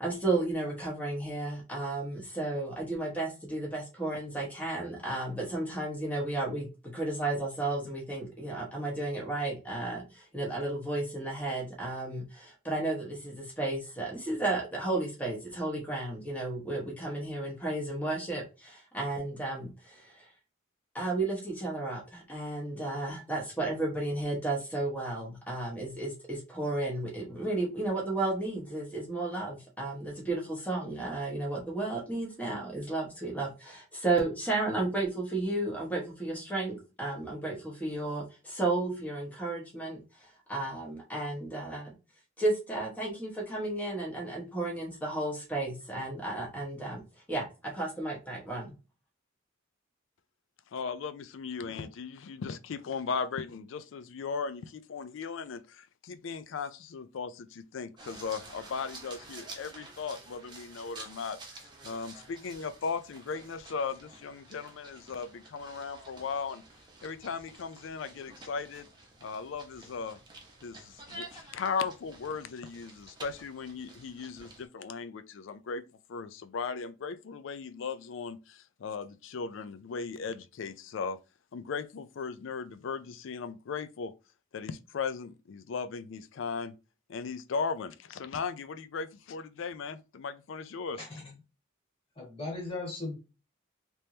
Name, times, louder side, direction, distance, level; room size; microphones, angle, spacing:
voice 1, 0.0-20.2 20.9-41.9 42.4-47.0 47.3-48.7, right 2 dB, 10° left, 1.1 m, -33 dB
voice 2, 50.7-61.4 61.8-66.6 67.0-68.9 69.2-70.2 70.6-75.8 76.1-81.2 81.5-84.1 84.5-86.7 87.1-91.1, left 5 dB, 65° left, 0.4 m, -37 dB
sound 1, 58.0-74.7, right 2 dB, 20° right, 0.9 m, -50 dB
voice 3, 92.2-93.2, left 2 dB, 30° left, 1.5 m, -37 dB
3.4 x 3.0 x 2.7 m
head